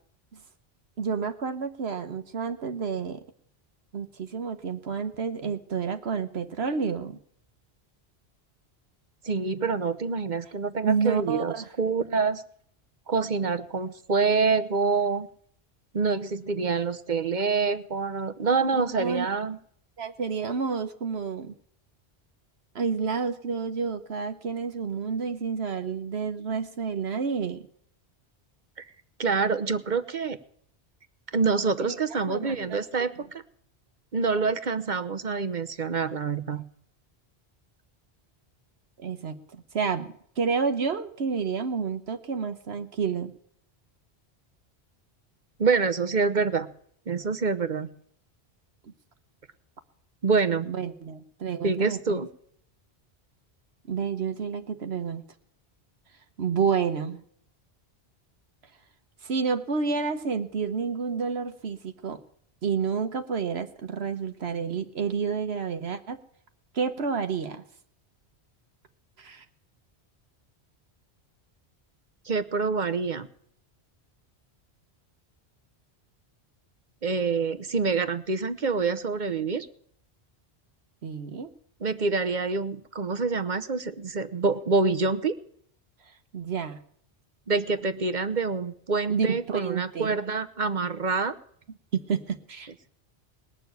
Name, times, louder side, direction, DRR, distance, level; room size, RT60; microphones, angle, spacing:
voice 1, 1.0-3.2 3.9-7.2 10.8-11.7 18.9-19.3 20.0-21.5 22.7-27.6 31.8-32.0 32.2-32.8 39.0-40.1 40.4-43.3 50.7-52.2 53.9-55.2 56.4-57.2 59.2-62.2 62.6-66.2 66.7-67.6 69.2-69.4 81.0-81.5 86.3-86.8 89.1-90.1 91.9-92.7, right 5 dB, 75° right, 8 dB, 1.3 m, -29 dB
voice 2, 9.2-12.4 13.1-15.3 15.9-19.6 28.8-28.9 29.2-30.4 31.3-33.4 34.1-36.6 45.6-46.7 47.1-47.9 50.2-50.7 51.6-52.3 72.3-73.3 77.0-79.7 81.8-85.4 87.5-91.4, right 4 dB, 45° right, 11 dB, 1.0 m, -26 dB
20.5 x 6.9 x 9.3 m, 0.63 s
omnidirectional pair, 1.1 m